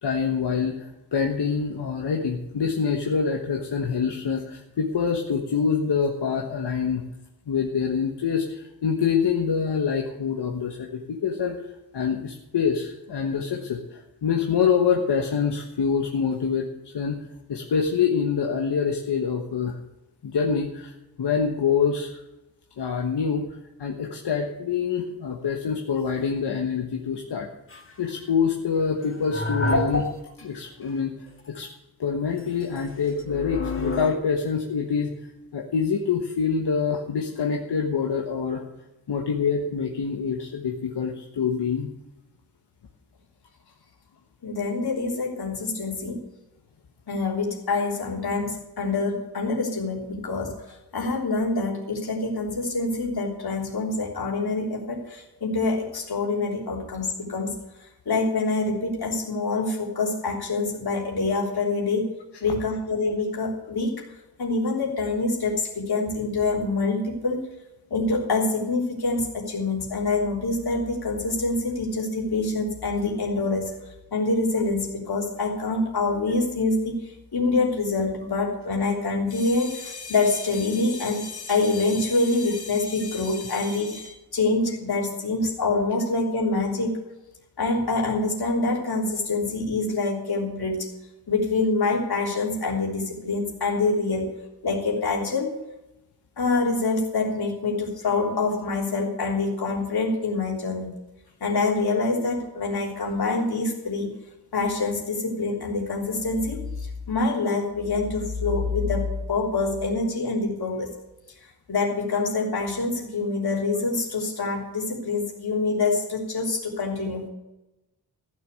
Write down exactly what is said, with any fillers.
time while painting or writing. This natural attraction helps uh, people to choose the path aligned with their interest, increasing the likelihood of the certification and space and the success. Means moreover, passion fuels motivation, especially in the earlier stage of uh, journey when goals are new and exciting. Uh, passions providing the energy to start. It's pushed uh, people to learn ex- I mean, experimentally and take the risk. Without patience, it is uh, easy to feel the disconnected border or motivate, making it difficult to be. Then there is a consistency uh, which I sometimes under underestimate because I have learned that it's like a consistency that transforms an ordinary effort into an extraordinary outcomes becomes like when I repeat a small focus actions by a day after a day, week after a week, a week, and even the tiny steps begins into a multiple into a significant achievements. And I noticed that the consistency teaches the patience and the endurance and the resilience because I can't always see the immediate result, but when I continue that steadily and I eventually witness the growth and the change that seems almost like a magic. And I understand that consistency is like a bridge between my passions and the disciplines and the real, like a tangible uh, results that make me too proud of myself and be confident in my journey. And I realize that when I combine these three passions, discipline, and the consistency, my life began to flow with the purpose, energy, and the progress. That becomes the passions, give me the reasons to start, disciplines, give me the structures to continue.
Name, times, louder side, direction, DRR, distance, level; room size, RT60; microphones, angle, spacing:
voice 1, 0.0-7.0 7.5-11.7 11.9-19.8 20.2-22.2 22.8-23.5 23.8-27.5 28.0-30.1 30.4-31.1 31.5-31.7 32.0-35.1 35.5-38.6 39.1-41.9, left 6 dB, 90° left, 1 dB, 1.4 m, -26 dB
sound 1, 27.7-28.0 29.0-30.4 30.8-30.9 31.4-31.6 32.4-34.1, left 1 dB, 30° left, 1.9 m, -28 dB
voice 2, 44.4-46.2 47.1-57.5 57.8-62.1 62.4-63.9 64.4-67.4 67.9-73.7 74.1-87.0 87.6-90.9 91.3-94.3 94.6-95.5 96.4-100.9 101.4-104.1 104.5-110.9 111.7-117.3, left 3 dB, 65° left, -1 dB, 3.5 m, -26 dB
15.0 x 6.9 x 8.2 m, 0.95 s
wide cardioid pair, 165°, 40 cm